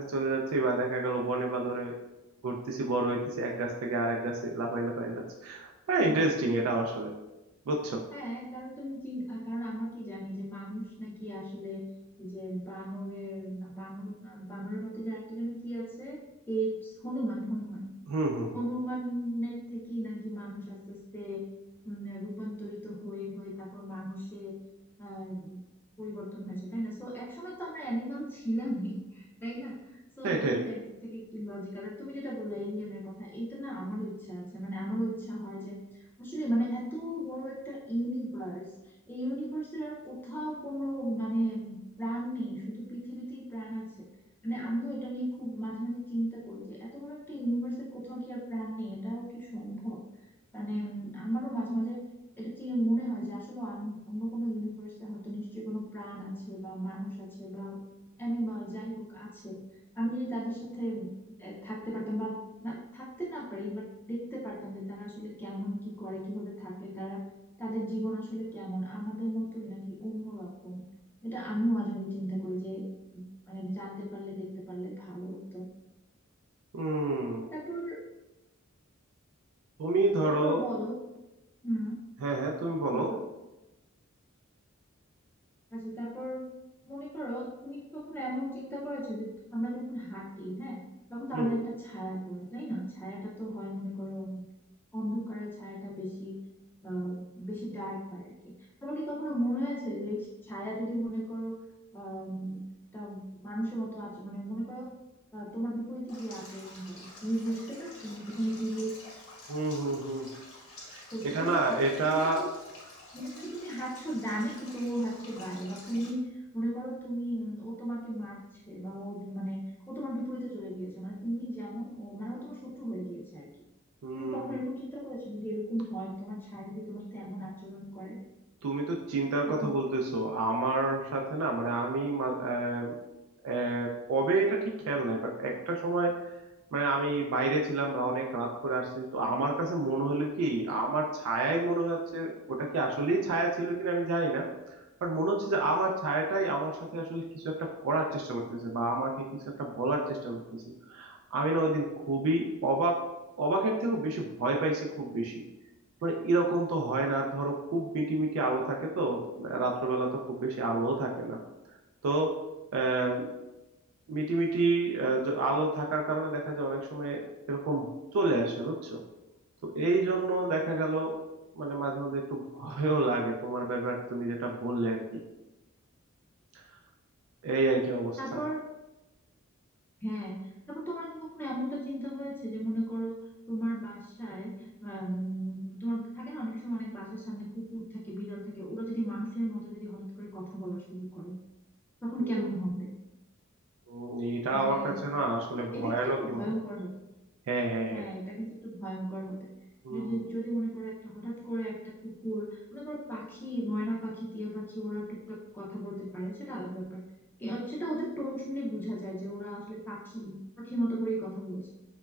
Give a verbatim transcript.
চলে যাচ্ছি বা দেখা গেল বনে বাঁধরে ঘুরতেছি, বড় হইতেছি, এক গাছ থেকে আরেক গাছে লাফাই লাফাই যাচ্ছে। মানে ইন্টারেস্টিং এটা আসলে, বুঝছো? হ্যাঁ, কারণ তুমি চিন- আহ, কারণ আমরা কি জানি যে মানুষ নাকি আসলে এই যে বানরের না বানর না বানরের মধ্যে যে আরেকটা যেন কি আছে, এপস, হনুমান হনুমান হুম হুম হুম। হনুমানের থেকেই নাকি মানুষ আস্তে আস্তে উম, রূপান্তরিত হয়ে হয়ে তারপর মানুষে আহ পরিবর্তন হয়েছে, তাই না? সো একসময় তো আমরা অ্যানিমাল ছিলামই, তাই না? সো আমার সেটাই। কাছে একদিক থেকে একটু লজিক্যাল। আর তুমি যেটা বললে এলিয়েনের কথা, এইটা না আমারও ইচ্ছা আছে, মানে আমারও ইচ্ছা হয় যে আসলে মানে এত বড় একটা ইউনিভার্স, এই ইউনিভার্সের আর কোথাও কোনো মানে প্রাণ নেই, শুধু পৃথিবীতেই প্রাণ আছে। মানে আমিও এটা নিয়ে খুব মাঝে মাঝে চিন্তা করি যে এত বড় একটা ইউনিভার্সের কোথাও কি আর প্রাণ নেই, এটাও কি সম্ভব? মানে উম, আমারও মাঝে মাঝে এটা চিন্তা মনে হয় যে আসলে অন্য অন্য কোনো ইউনিভার্সে হয়তো নিশ্চয়ই কোনো প্রাণ আছে বা মানুষ আছে বা অ্যানিমাল যাই হোক আছে। আমি যদি তাদের সাথে আহ, থাকতে পারতাম বা না থাকতে না পারি বাট দেখতে পারতাম যে তারা আসলে কেমন, কি করে, কিভাবে থাকে তারা, তাদের জীবন আসলে কেমন, আমাদের মতোই নাকি অন্যরকম। এটা আমিও মাঝে মাঝে চিন্তা করি যে মানে জানতে পারলে দেখতে পারলে ভালো হতো। হুম। তারপর তুমি ধরো। তারপর বলো। হুম। হ্যাঁ হ্যাঁ, তুমি বলো। বলো। আচ্ছা, তারপর মনে করো তুমি কি কখনো এমন চিন্তা করেছো যে আমরা যখন হাঁটি, হ্যাঁ, তখন তো হুম আমাদের একটা ছায়া পড়ে, তাই না? ছায়াটা তো হয় মনে করো অন্ধকারে ছায়াটা বেশি আহ বেশি ডার্ক হয় আর কি। তোমার কি কখনো মনে হয়েছে যে এই ছায়া যদি মনে করো আহ একটা মানুষের মতো আছে, মানে মনে করো আহ, তোমার বিপরীতে গিয়ে আচরণ করে, তুমি বুঝতে পারছো মানে তুমি হুম হুম হুম। তো এটা তুমি না, এটা তুমি যদি মনে করো তুমি হাঁটছো ডানে কিন্তু ও হাঁটছে বামে, বা তুমি মনে করো তুমি উম, ও তোমাকে মারছে বা ও মানে ও তোমার বিপরীতে চলে গিয়েছে, মানে তুমি যেমন ও মানে ও তোমার শত্রু হয়ে গিয়েছে আর কি। তুমি হুম কখনো হুম। এরকম চিন্তা করেছো যদি এরকম হয়, তোমার ছায়া যদি তোমার সাথে এমন আচরণ করে? তুমি তো চিন্তার কথা তখন বলতেছো আমার সাথে না, মানে আমি মা- আহ, আহ, কবে এটা ঠিক খেয়াল নাই, বাট একটা সময় মানে আমি বাইরে ছিলাম বা অনেক রাত করে আসছি, তো আমার কাছে মনে হলো কি আমার ছায়াই মনে হচ্ছে, ওটা কি আসলেই ছায়া ছিল কিনা আমি জানি না, বাট মনে হচ্ছে যে আমার ছায়াটাই আমার সাথে আসলে কিছু একটা করার চেষ্টা করতেছে বা আমাকে কিছু একটা বলার চেষ্টা করতেছে। আমি না ওইদিন খুবই অবাক, অবাকের থেকেও বেশি ভয় পাইছি, খুব বেশি। মানে এরকম তো হয় না, ধরো খুব মিটি মিটি আলো থাকে তো, রাত্রবেলা তো খুব বেশি আলোও থাকে না। তো আহ মিটিমিটি আহ, জ- আলো থাকার কারণে দেখা যায় অনেক সময় এরকম চলে আসে, বুঝছো? তো এই জন্য দেখা গেল মানে মাঝে মাঝে একটু ভয়ও লাগে, তোমার ব্যাপার তুমি যেটা বললে আর কি, এই আর কি অবস্থা। তারপর হ্যাঁ, তারপর তোমার কি কখনো এমনটা চিন্তা হয়েছে যে মনে করো তোমার বাসায় আম, তোমার থাকে না অনেক সময় অনেক বাসার সামনে কুকুর থাকে, বিড়াল থাকে, ওরা যদি মানুষের মতো যদি হঠাৎ করে কথা বলা শুরু করে, তখন কেমন উম, হবে? উম, এটা মানে আমার কাছে না আসলে এটা কিন্তু একটু ভয়ানকই মনে হয়। ভয়ঙ্কর হতো। হ্যাঁ হ্যাঁ হ্যাঁ। হ্যাঁ, এটা কিন্তু একটু ভয়ঙ্কর হতে, যদি হুম যদি মনে করো একটা হঠাৎ করে একটা কুকুর, মনে করো পাখি, ময়না পাখি, টিয়া পাখি, ওরা টুকটাক কথা বলতে পারে, সেটা আলাদা ব্যাপার। এ- সেটা ওদের টোন শুনে বোঝা যায় যে ওরা আসলে পাখি, পাখির মতো করেই কথা বলছে।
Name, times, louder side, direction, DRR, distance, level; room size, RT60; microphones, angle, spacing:
voice 1, 0.0-1.9 2.4-7.1 7.7-8.0 18.1-18.7 30.2-30.6 76.7-77.5 79.8-80.6 82.2-83.1 91.3-91.5 109.5-110.3 110.9-111.1 111.3-112.4 124.0-124.5 128.6-132.9 133.4-136.1 136.7-144.4 145.0-149.3 149.6-150.4 150.9-153.0 153.4-155.3 156.0-161.4 162.0-162.3 162.7-163.3 164.1-167.2 167.5-169.0 169.6-171.1 171.6-175.2 177.4-178.4 192.3-192.5 193.9-196.4 197.5-198.0 199.8-200.1, right 2 dB, 90° right, 1 dB, 0.3 m, -29 dB
voice 2, 8.1-11.9 12.2-16.2 16.5-17.9 18.5-21.4 21.8-24.6 25.0-25.6 26.0-29.8 30.2-35.8 36.2-43.9 44.4-50.0 50.5-52.0 52.4-57.8 58.2-59.6 60.0-67.2 67.6-70.9 71.2-72.9 73.1-75.7 77.5-78.0 80.2-80.9 81.6-82.0 82.9-83.2 85.7-86.5 86.8-90.8 91.1-94.5 94.9-96.4 96.8-98.5 98.8-101.5 101.9-102.6 102.9-104.9 105.3-109.0 111.1-111.8 112.1-112.3 113.1-123.5 124.1-128.2 129.5-129.7 178.2-178.6 180.0-183.2 183.5-191.4 192.0-192.9 194.5-195.0 195.7-196.9 197.9-199.5 199.9-207.0 207.4-211.7, equal, 10° left, -4 dB, 0.4 m, -36 dB
Stream, 106.1-116.1, left 2 dB, 70° left, 0.8 m, -50 dB
3.0 x 2.2 x 2.2 m, 0.98 s
head